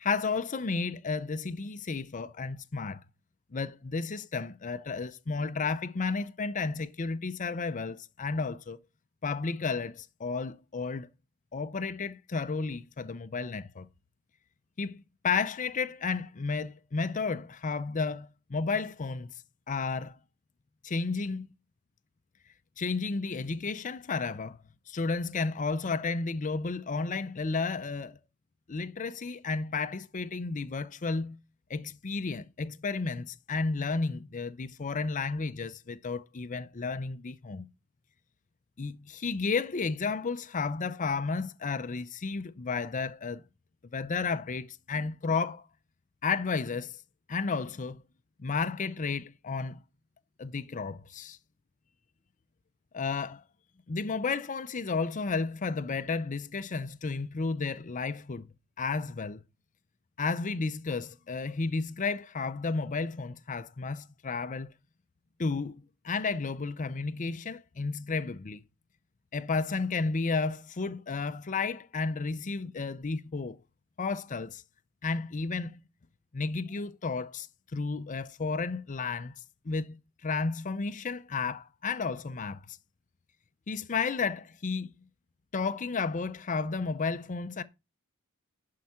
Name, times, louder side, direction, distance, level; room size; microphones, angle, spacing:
voice 1, 0.0-3.0 3.5-8.8 9.2-11.1 11.5-13.9 14.8-19.3 19.7-20.2 20.8-21.5 22.8-24.6 24.9-28.2 28.7-31.4 31.7-37.7 38.8-43.4 43.9-45.7 46.2-47.0 47.3-48.0 48.4-49.8 50.4-51.4 52.9-53.4 53.9-58.5 58.8-59.4 60.2-64.7 65.4-68.6 69.3-73.6 74.0-74.6 75.0-75.8 76.3-77.5 77.7-79.3 79.6-80.0 80.2-82.8 83.7-84.9 85.5-87.6, left 4 dB, 35° left, 0.5 m, -32 dB
11.0 x 4.8 x 5.8 m
head